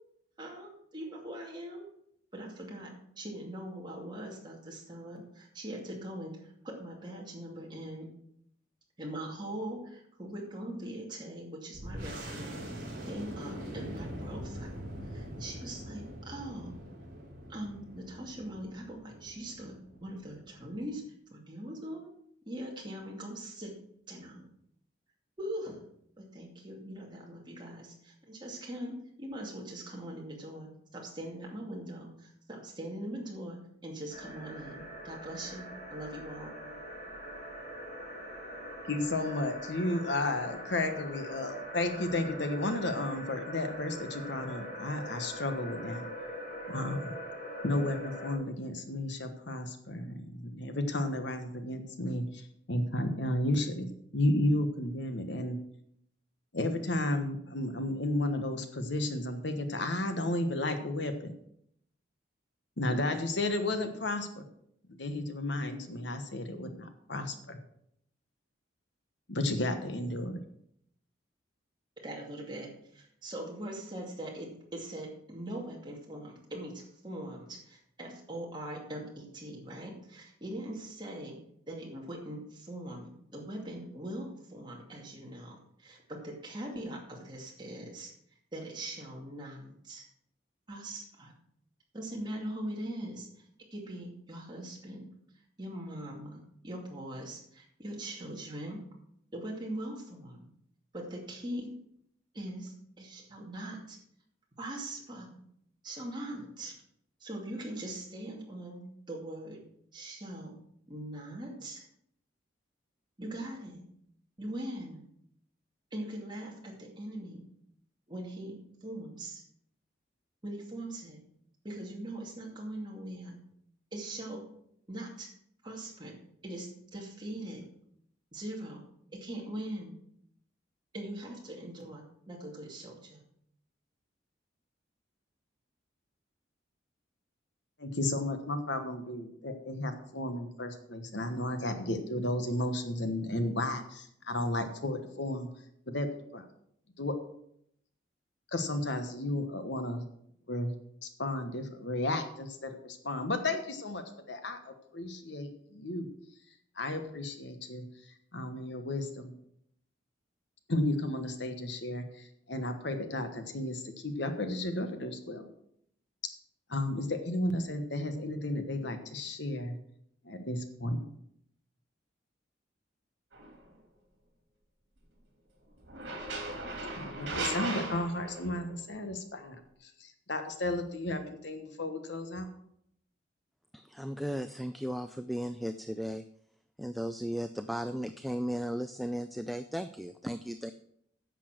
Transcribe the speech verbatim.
Huh? Do you know who I am? But I forgot. She didn't know who I was, Doctor Stella. She had to go and put my badge number in, and my whole curriculum vitae, which is my resume, came up in my profile. She was like, oh, um, Natasha Raleigh Applewhite, she's the one of the attorneys for Amazon? Yeah, Karen, go sit down. Ooh, but thank you. You know that I love you guys. And just Kim, you might as well just come on in the door. Stop standing at my window. Stop standing in the door and just come on in. God bless you. I love you all. Thank you so much. You are cracking me up. Thank you, thank you, thank you. One of the um ver that verse that you brought up, I, I struggle with that. Um, no weapon formed against me shall prosper. And every tongue that rises against me, and con uh, you should you you will condemn it. And every time I'm, I'm in one of those positions, I'm thinking, to, I don't even like the weapon. Now, God, you said it wasn't prosper. Then He reminds me, I said it would not prosper. But you got to endure it. That a little bit. So the word says that it, it said no weapon formed. It means formed, F O R M E D, right? It didn't say that it wouldn't form. The weapon will form, as you know. But the caveat of this is that it shall not prosper. Doesn't matter who it is. It could be your husband, your mama, your boss, your children. The weapon will form. But the key is it shall not prosper. Shall not. So if you can just stand on the word shall not, you got it. You win. And you can laugh at the enemy when he forms. When he forms it. Because you know it's not going nowhere. It shall not prosper. It is defeated. Zero. It can't win. And you have to endure like a good soldier. Thank you so much. My problem would be that they have to form in the first place. And I know I got to get through those emotions and, and why I don't like for it to form. But that's the problem. Do it. Because sometimes you want to respond different, react instead of respond. But thank you so much for that. I appreciate you. I appreciate you um, and your wisdom when you come on the stage and share. And I pray that God continues to keep you. I pray that your daughter does well. Um, is there anyone else that has anything that they'd like to share at this point? It sounds like all hearts and minds are satisfied. Doctor Stella, do you have anything before we close out? I'm good. Thank you all for being here today. And those of you at the bottom that came in and listened in today, thank you. Thank you. Thank you.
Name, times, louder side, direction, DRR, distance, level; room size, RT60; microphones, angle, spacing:
voice 1, 0.4-1.9 2.3-8.1 9.0-16.8 17.5-21.1 21.3-22.1 22.5-23.8 24.1-24.5 25.4-25.8 26.2-36.5 72.0-88.1 88.5-90.1 90.7-91.3 91.9-93.4 93.7-95.1 95.6-98.8 99.3-100.4 100.9-101.7 102.3-104.0 104.6-105.4 105.8-106.7 107.2-109.6 109.9-110.6 110.9-111.9 113.2-113.9 114.4-115.0 115.9-117.4 118.1-119.4 120.4-121.2 121.6-123.4 123.9-124.5 124.9-125.3 125.6-126.1 126.4-127.7 128.3-128.8 129.1-130.0 130.9-133.2, right 1 dB, 25° right, -1 dB, 2.4 m, -41 dB
sound 1, 11.7-21.0, equal, 45° right, 4.1 m, -43 dB
sound 2, 34.1-48.3, equal, 50° left, 4.0 m, -42 dB
voice 2, 38.9-46.0 46.7-47.0 47.6-52.2 52.7-55.6 56.5-61.3 62.8-64.5 64.9-67.6 69.3-70.4 137.8-145.5 145.9-146.4 147.0-147.1 148.5-150.0 150.5-150.7 151.0-156.1 156.8-157.8 158.3-159.3 160.7-162.0 162.5-165.5 166.7-169.7 170.2-171.0 176.9-179.6 180.3-182.5, left 1 dB, 70° left, 7 dB, 1.3 m, -33 dB
sound 3, 173.3-173.6 175.8-178.7, right 2 dB, 65° right, 3.0 m, -37 dB
voice 3, 183.7-186.2 186.8-190.7, equal, ahead, 9 dB, 0.3 m, -36 dB
10.5 x 7.1 x 6.2 m, 0.71 s
head